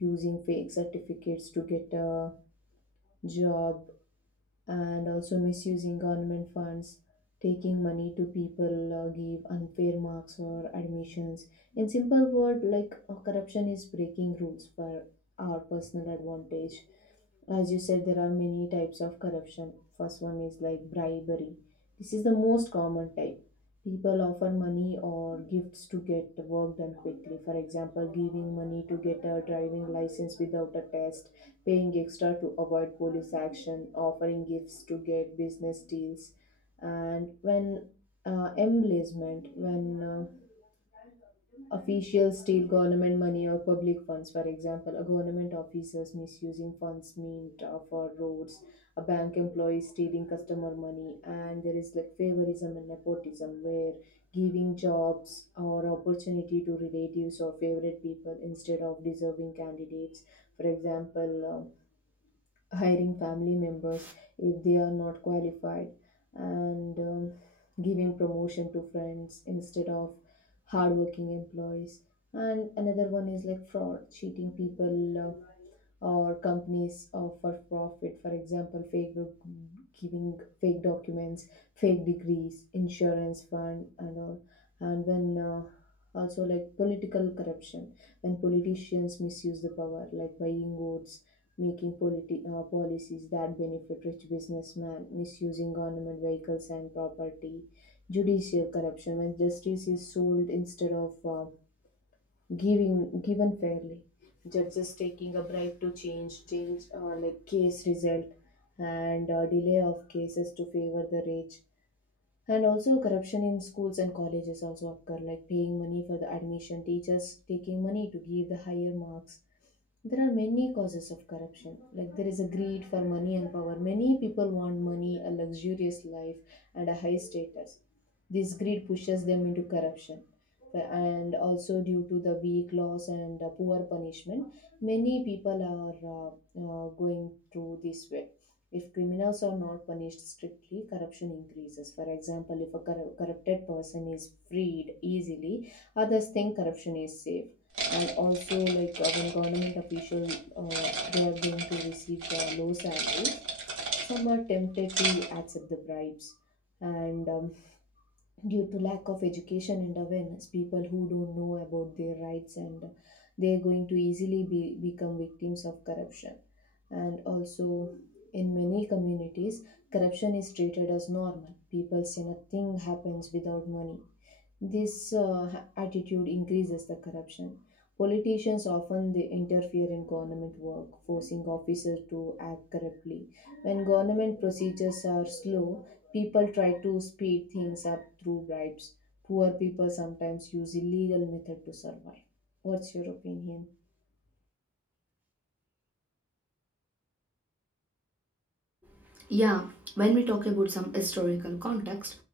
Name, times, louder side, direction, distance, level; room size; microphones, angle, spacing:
voice 1, 0.0-2.3 3.2-3.8 4.7-6.9 7.4-11.4 11.7-15.0 15.4-16.8 17.5-19.7 20.0-21.5 22.0-23.3 23.8-36.3 36.8-37.8 38.2-40.3 40.9-41.1 41.5-53.9 54.3-61.6 62.7-65.9 66.3-67.3 67.8-70.1 70.7-72.0 72.3-75.7 76.0-80.4 80.6-84.4 84.8-85.7 86.1-91.2 91.6-97.6 98.1-101.5 102.5-104.0 104.4-108.2 108.8-111.5 112.5-119.4 120.0-127.6 128.3-130.2 130.6-134.5 134.8-138.2 138.7-147.4 147.9-153.3 154.1-156.3 156.8-157.7 158.4-166.3 166.9-174.0 174.6-177.5 178.0-188.9 189.3-192.1 192.6-193.6, left 2 dB, 40° left, 0.4 m, -31 dB
sound 1, 147.7-150.4 150.7-151.9 152.2-152.5 152.8-154.4 154.7-155.4, right 3 dB, 60° right, 0.9 m, -33 dB
voice 2, 199.3-202.1, right 1 dB, 10° right, 0.7 m, -28 dB
3.0 x 2.9 x 2.6 m
head